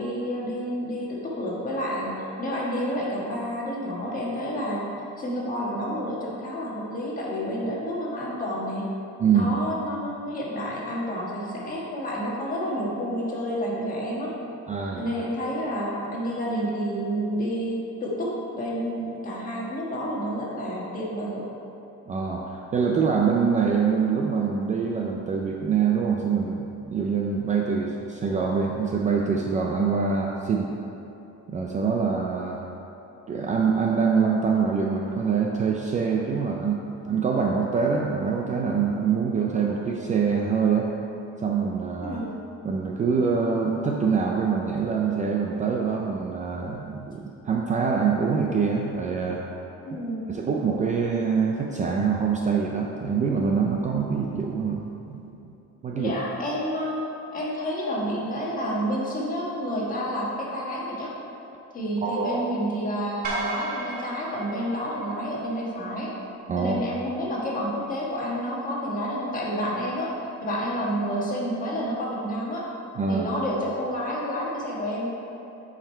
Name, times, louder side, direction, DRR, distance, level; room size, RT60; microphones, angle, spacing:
voice 1, 0.0-4.9 5.2-8.9 9.3-14.3 15.0-21.5 42.0-42.4 49.8-50.3 56.0-57.0 57.3-61.1 61.7-66.1 66.6-70.1 70.4-72.7 73.1-75.1, equal, 30° left, -4 dB, 1.4 m, -29 dB
voice 2, 9.2-9.5 14.7-15.1 22.1-30.7 31.5-32.6 33.3-40.9 41.4-42.2 42.6-49.5 49.9-50.0 50.3-55.3 55.8-56.1 62.0-62.4 66.5-66.8 73.0-73.3, right 5 dB, 25° right, -1 dB, 0.4 m, -25 dB
sound 1, 63.2-65.6, right 3 dB, 75° right, 1.2 m, -34 dB
8.9 x 4.9 x 4.4 m, 2.9 s
cardioid pair, 175°, 29 cm